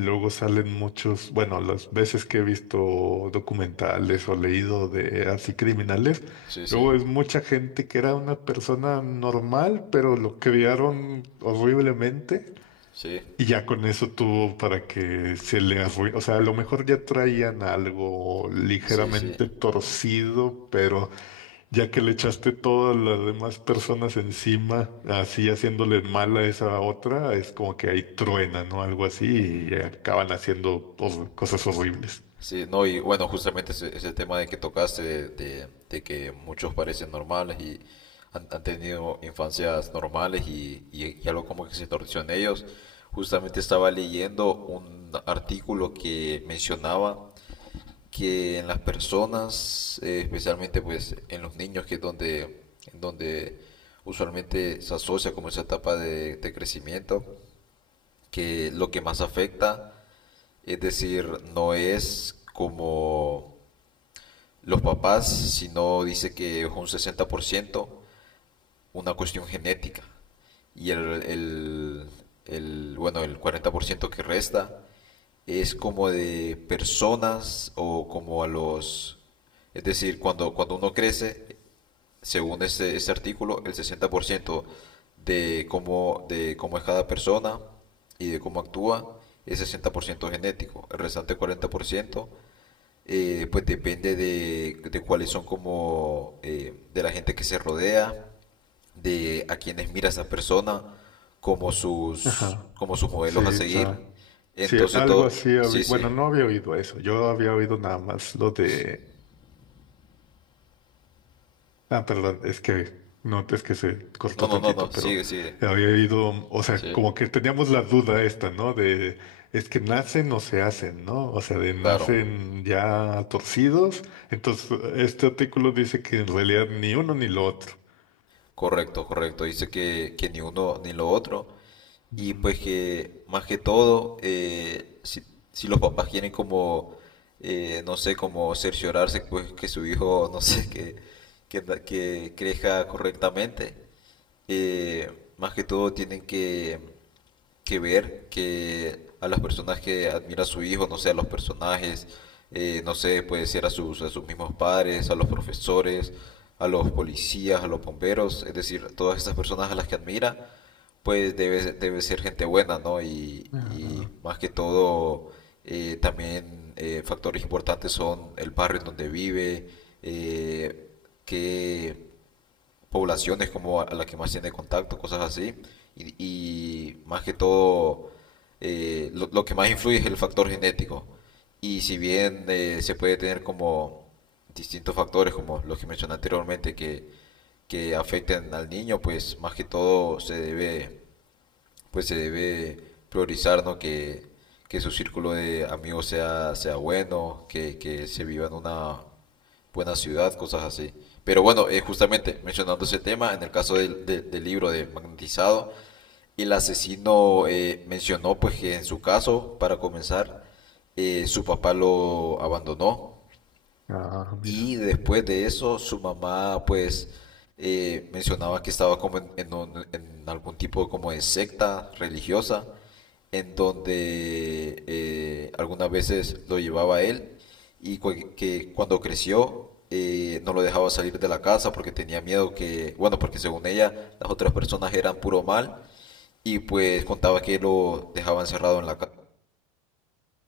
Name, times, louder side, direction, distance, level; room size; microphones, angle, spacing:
voice 1, 0.0-12.7 13.4-32.2 102.2-102.6 103.3-103.9 104.6-109.0 111.9-112.9 113.2-114.6 114.9-127.7 132.1-132.4 163.5-164.1 213.9-214.6, left 14 dB, 75° left, 0.9 m, -24 dB
voice 2, 6.5-6.9 12.9-13.2 18.9-19.4 23.8-23.9 32.4-47.8 48.1-52.5 52.9-53.5 54.1-57.2 58.3-59.8 60.7-63.4 64.2-64.3 64.6-67.9 68.9-70.1 70.8-72.2 72.5-74.7 75.5-79.1 79.7-81.4 82.2-87.6 88.2-89.1 89.5-90.5 90.9-92.3 93.1-98.1 99.0-100.8 101.4-103.9 104.6-105.3 105.6-106.1 108.7-108.8 114.4-115.5 116.8-117.0 121.8-122.1 128.6-131.4 131.7-131.9 132.2-135.2 135.5-137.1 137.4-143.7 144.5-146.9 147.7-149.0 149.2-160.3 161.1-170.7 171.3-172.0 172.9-178.0 178.6-181.0 181.6-183.9 184.6-187.0 187.7-190.9 191.9-192.8 193.1-194.2 194.7-199.0 199.7-200.9 201.3-210.3 211.0-213.0 214.4-222.6 222.9-223.0 223.3-229.5 229.9-239.0, left 8 dB, 25° left, 1.7 m, -27 dB
27.0 x 20.0 x 7.5 m
supercardioid pair, 110°, 18 cm